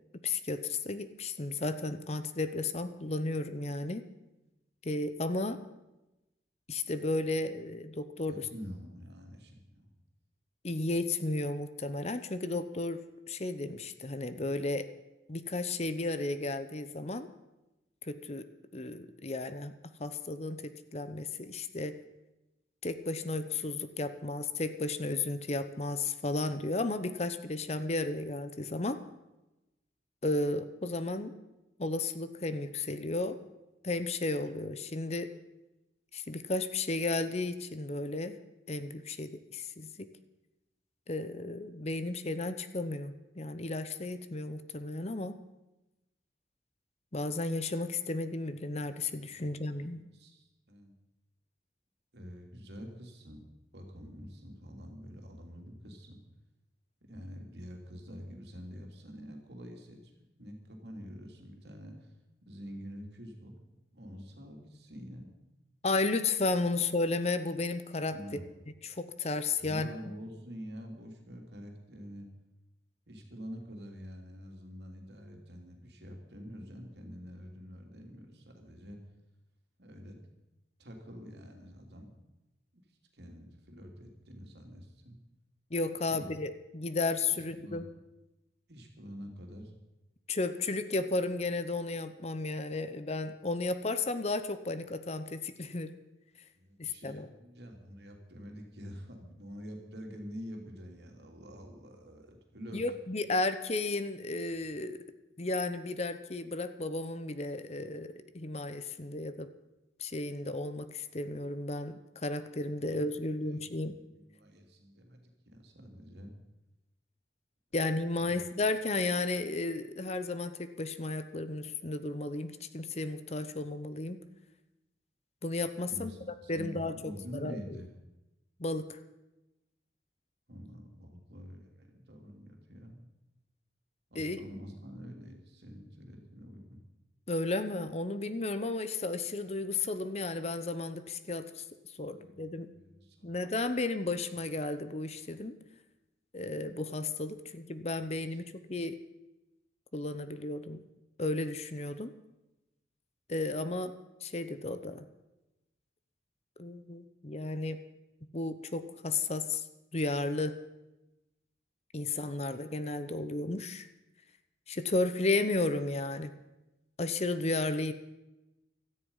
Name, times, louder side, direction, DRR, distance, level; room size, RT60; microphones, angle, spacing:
voice 1, 0.2-4.1 4.8-5.6 6.7-8.5 10.6-13.0 13.3-14.9 15.3-17.3 18.0-18.5 18.7-19.7 20.0-21.9 22.8-29.0 30.2-31.4 31.8-33.4 33.8-35.3 36.1-38.4 38.7-40.1 41.1-45.3 47.1-50.0 65.8-68.4 68.8-70.1 85.7-87.8 90.3-95.9 96.8-97.3 102.7-105.0 105.4-109.5 110.0-114.0 117.7-124.2 125.4-126.1 126.5-127.6 128.6-129.0 134.1-134.4 137.3-141.6 142.0-142.7 143.2-145.6 146.3-149.0 149.9-150.8 151.2-152.1 153.3-153.9 154.2-155.1 156.6-157.8 158.3-159.6 159.9-160.5 161.9-163.9 164.7-166.3 167.0-167.9, left 2 dB, 35° left, 11 dB, 0.9 m, -33 dB
voice 2, 8.2-9.8 49.3-50.9 52.1-53.4 53.7-56.2 57.1-62.1 62.4-63.6 63.9-65.3 68.1-68.5 69.6-72.3 73.1-79.0 79.8-80.2 80.8-82.1 83.1-85.2 86.1-86.3 87.3-87.8 88.7-89.7 96.5-102.8 113.5-116.3 118.2-118.4 125.9-127.9 130.5-133.0 134.1-136.8 142.0-143.4, equal, 65° right, 2 dB, 3.1 m, -47 dB
17.0 x 13.5 x 5.6 m, 0.97 s
head